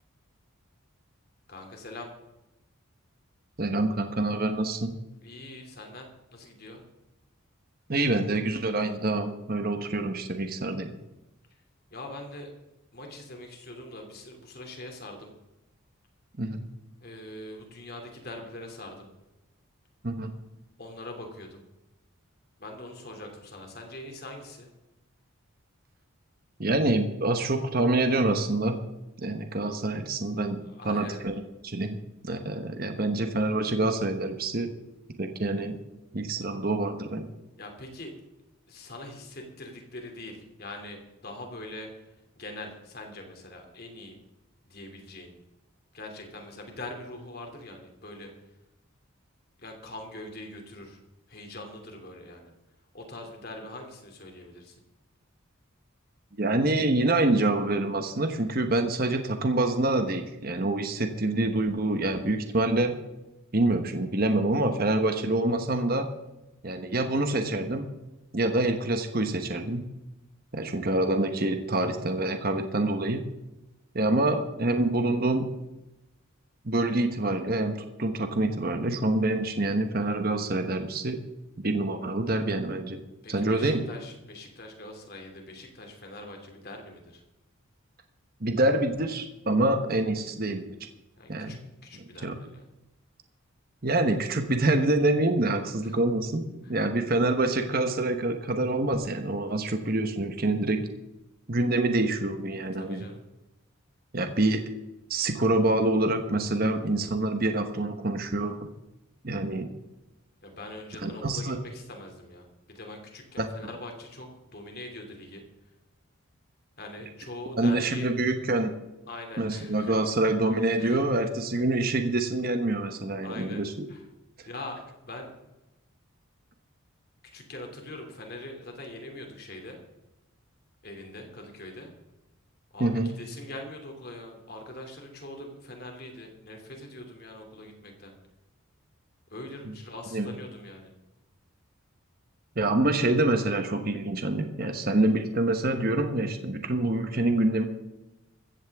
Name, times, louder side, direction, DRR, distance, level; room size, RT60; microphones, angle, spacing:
voice 1, 1.5-2.1 5.2-6.8 11.9-12.5 12.9-15.3 17.0-19.1 20.8-21.6 22.6-24.7 30.7-31.2 37.6-38.1 38.7-41.9 42.3-44.2 44.7-45.3 45.9-48.3 49.6-51.0 51.3-52.5 52.9-54.7 83.2-87.2 91.2-92.7 95.8-96.0 96.6-96.7 102.7-103.2 110.4-115.4 116.8-118.1 119.1-120.0 120.8-121.1 121.5-121.7 123.2-123.6 123.9-124.1 124.5-125.3 127.2-129.8 130.8-131.9 132.7-138.1 139.3-140.9, left 1 dB, 45° left, 3 dB, 2.9 m, -42 dB
voice 2, 3.6-4.9 7.9-10.9 16.4-16.7 20.0-20.3 26.6-28.8 29.2-30.6 30.8-32.0 32.2-34.7 35.2-35.8 36.1-37.3 56.4-63.0 63.5-66.1 66.6-67.9 68.3-69.8 70.5-73.2 73.9-75.5 76.6-81.2 81.6-83.0 83.3-83.8 88.4-90.6 91.3-91.6 92.2-92.3 93.8-100.9 101.5-103.1 104.1-104.6 105.1-108.7 109.2-109.7 111.0-111.6 113.4-113.5 117.6-118.7 119.4-123.9 132.8-133.1 139.6-139.7 140.1-140.3 142.6-147.6, right 2 dB, 45° right, 6 dB, 1.1 m, -26 dB
15.0 x 14.5 x 3.6 m, 0.95 s
head